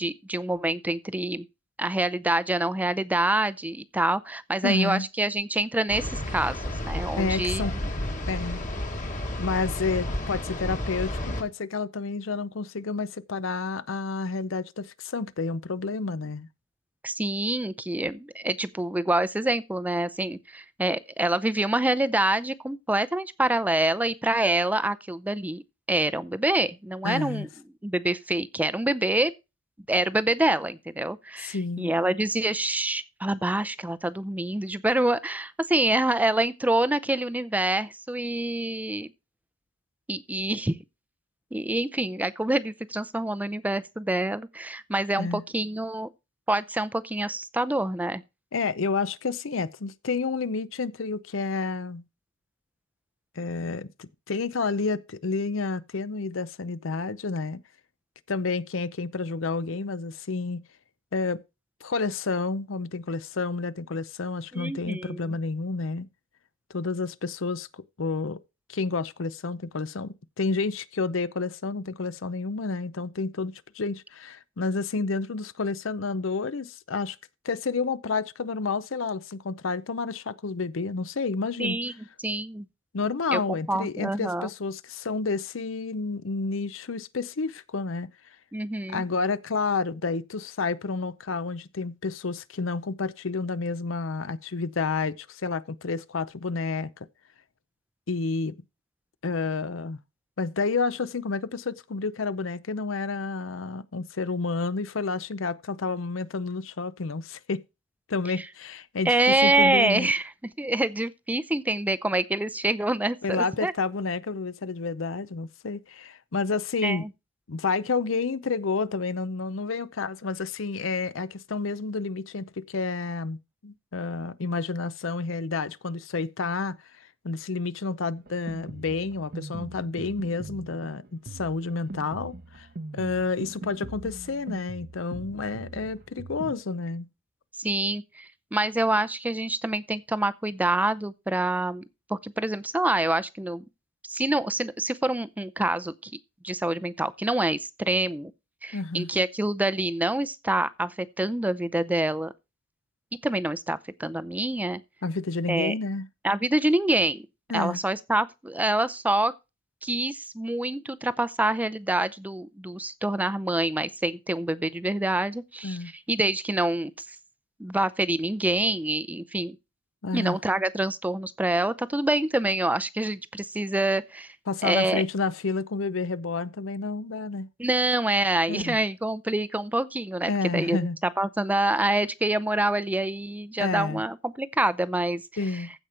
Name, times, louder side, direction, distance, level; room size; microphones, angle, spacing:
voice 1, 0.0-1.4 1.8-7.6 17.0-25.6 25.9-27.5 27.8-29.3 29.9-39.1 40.1-40.8 41.5-46.1 46.5-48.2 64.5-65.4 81.6-81.9 82.2-82.7 83.3-84.5 88.5-89.0 109.1-110.3 110.6-113.7 116.8-117.1 137.6-141.8 142.1-143.6 144.0-146.1 146.4-148.3 148.6-152.3 153.2-154.8 155.5-155.7 156.2-157.3 157.5-159.3 159.8-165.8 166.1-166.9 167.6-169.6 170.1-174.4 174.6-175.0 177.6-180.8 181.2-185.2 185.5-185.6, right 1 dB, 10° right, 0.5 m, -26 dB
voice 2, 4.6-5.1 7.2-7.7 8.3-8.6 9.4-16.5 27.0-27.5 31.4-31.9 45.1-45.4 48.5-52.0 53.4-57.6 58.3-60.6 61.1-61.4 61.8-66.1 66.7-67.7 68.0-68.4 68.7-77.2 77.4-81.8 82.9-88.1 88.9-96.9 98.1-98.5 99.2-100.0 100.4-107.6 108.1-110.1 113.2-117.1 117.5-123.4 123.6-126.8 127.2-132.7 132.9-137.1 148.7-149.1 155.0-156.1 157.5-157.8 165.6-165.9 170.0-170.4 174.5-177.5 178.5-178.8 180.3-181.0 183.6-184.0 185.4-185.7, left 4 dB, 75° left, 0.7 m, -30 dB
Harlingen beach with dogs, 5.9-11.4, left 1 dB, 40° left, 1.7 m, -31 dB
Drum kit, 128.3-136.5, right 2 dB, 50° right, 0.8 m, -41 dB
15.0 x 5.1 x 4.3 m
head